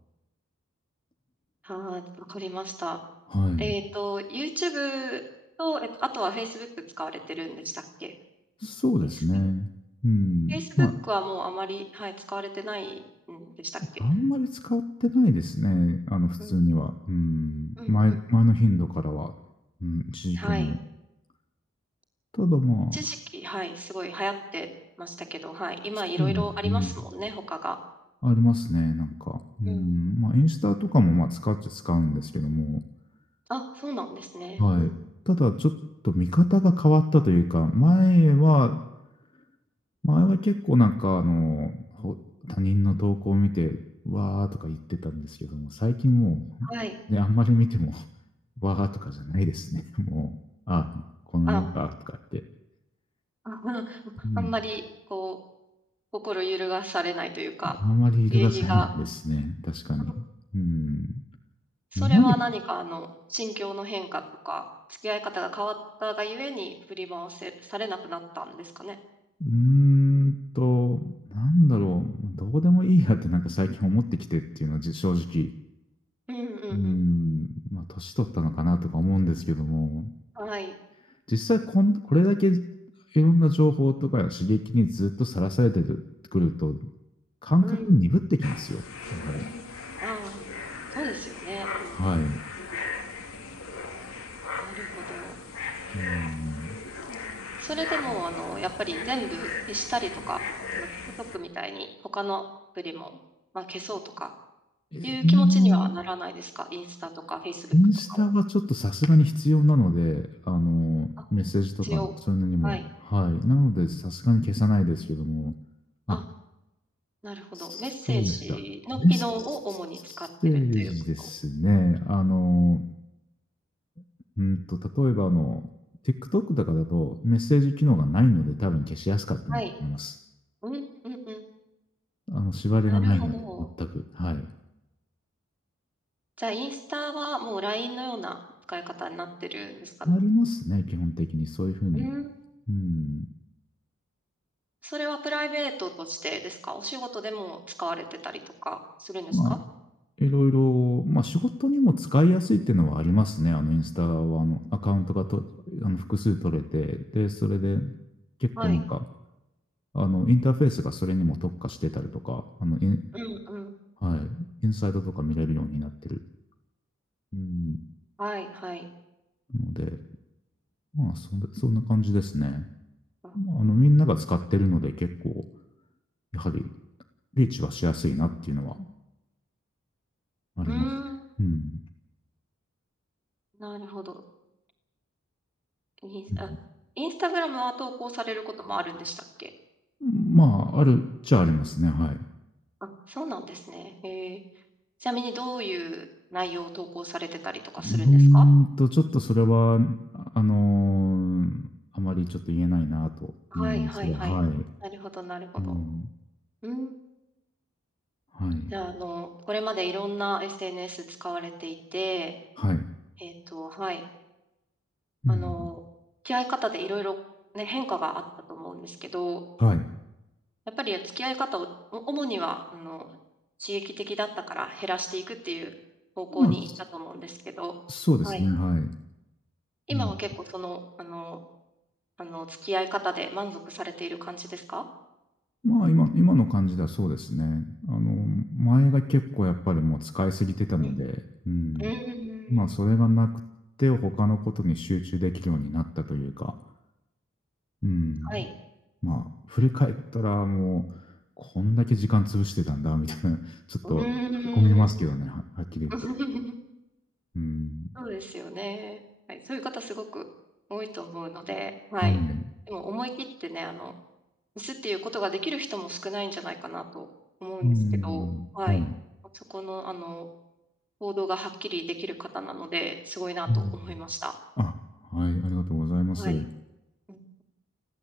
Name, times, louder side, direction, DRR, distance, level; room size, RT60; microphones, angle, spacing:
voice 1, 1.6-3.0 3.6-5.2 5.6-6.7 7.0-8.1 9.0-9.4 10.5-13.0 13.3-14.0 16.4-16.6 17.8-18.2 20.3-20.7 22.9-24.7 25.0-27.8 29.6-29.9 33.5-35.0 46.6-46.9 51.5-51.6 53.4-54.8 55.1-55.4 56.1-57.7 58.3-58.9 60.0-60.1 61.9-65.7 66.0-69.0 76.3-77.0 80.4-80.7 87.6-87.9 90.0-90.5 90.9-92.0 94.6-95.4 97.6-100.4 100.7-100.9 101.3-101.9 102.1-102.4 102.7-103.1 103.5-104.3 105.0-107.7 108.1-108.2 111.8-112.1 112.6-112.8 116.1-116.2 117.2-120.3 120.5-120.9 129.5-129.7 130.6-131.4 132.8-133.7 136.4-138.4 138.7-140.1 141.9-142.3 144.8-148.4 148.6-149.6 158.6-158.8 163.1-163.7 168.2-168.8 173.2-173.4 180.7-181.3 183.6-184.2 186.0-186.5 187.0-189.5 192.8-194.4 195.0-198.4 203.5-204.4 204.8-205.8 206.6-207.0 208.7-212.4 213.2-214.0 215.3-215.8 216.2-217.2 217.5-218.2 218.5-219.4 220.8-221.7 221.9-223.1 223.6-225.7 226.2-226.7 226.9-227.7 228.2-228.4 229.9-231.4 232.2-234.8 240.8-241.0 241.8-242.8 248.2-248.5 253.8-255.0 255.9-256.6 257.9-259.0 259.3-260.2 260.7-262.2 262.7-264.0 264.5-267.1 267.4-268.2 268.5-268.9 269.3-270.3 271.0-274.3 276.2-276.4 277.1-277.2, right 1 dB, 10° right, 2 dB, 2.9 m, -33 dB
voice 2, 3.3-3.7 8.6-9.7 10.0-10.9 14.0-19.3 19.8-20.8 22.3-23.0 26.2-26.9 28.2-32.8 34.6-34.9 35.3-35.7 36.0-38.8 40.0-42.2 42.4-43.8 44.0-46.7 47.1-48.0 48.6-50.4 50.7-50.9 51.3-52.4 54.2-54.5 57.8-60.2 60.5-61.2 62.0-62.3 69.4-75.5 76.7-80.1 81.3-82.6 83.1-86.0 86.3-86.8 87.4-88.8 89.1-89.5 91.9-92.4 95.9-96.8 104.9-105.9 107.7-115.5 116.1-116.2 117.5-118.6 119.0-119.2 120.1-122.8 124.4-125.6 126.0-130.2 132.3-133.3 133.8-134.5 140.0-142.1 142.7-143.3 149.3-149.5 150.2-157.9 158.4-159.0 159.9-163.0 164.0-166.2 167.3-167.8 169.5-170.0 170.9-172.7 173.3-175.4 176.3-176.6 177.4-178.9 180.6-180.9 181.4-181.8 186.3-186.6 190.0-192.2 197.8-201.7 201.9-204.6 205.6-206.1 208.3-208.7 212.6-212.8 215.2-215.7 219.6-219.9 226.3-226.6 227.9-228.9 229.9-230.1 235.6-241.2 241.5-241.9 242.5-243.3 243.8-246.5 247.8-248.3 249.0-254.1 254.5-255.9 257.3-257.9 262.0-262.4 267.6-268.9 273.5-273.7 274.6-274.7 275.0-276.5, left 1 dB, 25° left, 8 dB, 0.9 m, -24 dB
sound 1, 88.4-101.4, left 5 dB, 85° left, 2.8 m, -37 dB
30.0 x 11.5 x 8.4 m, 0.90 s
head